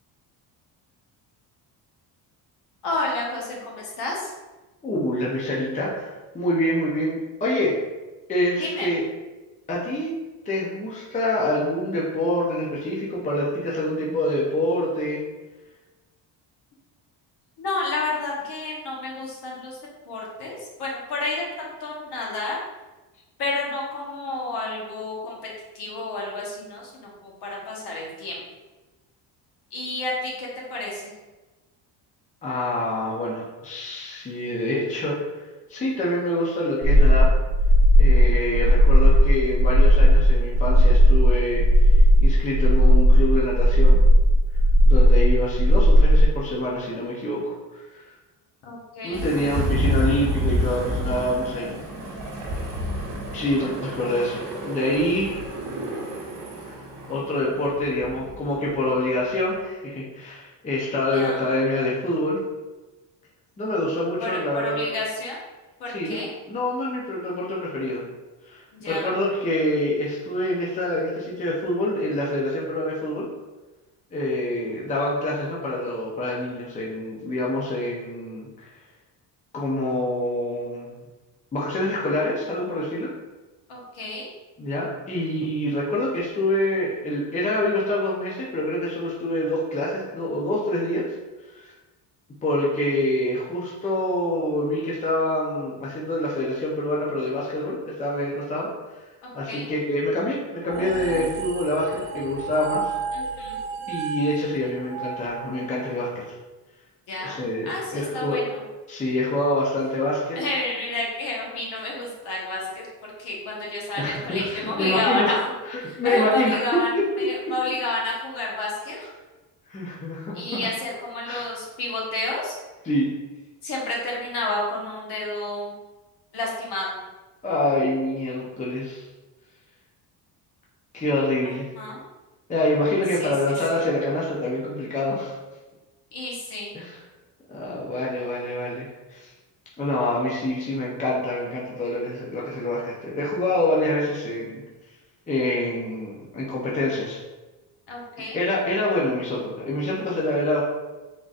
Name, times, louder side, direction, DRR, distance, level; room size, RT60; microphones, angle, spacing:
voice 1, 2.8-4.3 8.6-8.9 17.6-19.8 20.0-22.6 23.4-25.4 25.7-28.4 29.7-31.1 48.6-49.2 61.1-61.4 64.2-65.4 65.8-66.3 68.7-69.1 83.7-84.3 99.2-99.7 103.1-103.6 107.1-108.6 110.4-112.9 113.2-115.5 115.8-116.9 117.2-119.0 120.3-122.6 123.6-125.7 126.3-127.0 131.8-132.0 133.2-133.3 136.1-136.7 147.9-148.4, left 2 dB, 65° left, -3 dB, 1.2 m, -30 dB
voice 2, 4.8-7.7 8.3-9.0 9.7-10.1 10.5-15.2 32.4-35.2 35.7-37.3 38.0-41.6 42.2-44.0 44.8-48.2 49.0-51.7 53.3-54.4 54.6-55.3 56.7-56.8 57.1-62.4 63.6-64.8 65.9-66.2 66.5-68.0 68.4-73.3 74.1-78.7 79.5-81.0 81.5-83.1 84.6-91.0 91.5-91.7 92.4-98.7 99.3-102.9 103.9-106.2 107.2-108.4 108.9-110.4 114.0-115.4 115.6-117.0 119.7-120.6 121.3-121.5 122.8-123.1 127.4-129.0 130.9-131.7 132.5-135.3 136.7-137.0 137.5-139.3 139.8-144.6 145.3-147.2 148.3-150.6, left 1 dB, 20° left, -5 dB, 0.6 m, -26 dB
sound 1, 36.8-46.3, equal, 10° right, 1.3 m, -15 dB
sound 2, 49.1-59.6, equal, 60° right, 1.3 m, -29 dB
sound 3, 100.7-106.1, right 5 dB, 85° right, 0.5 m, -33 dB
3.9 x 3.7 x 2.4 m, 1.1 s
cardioid pair, 150°, 42 cm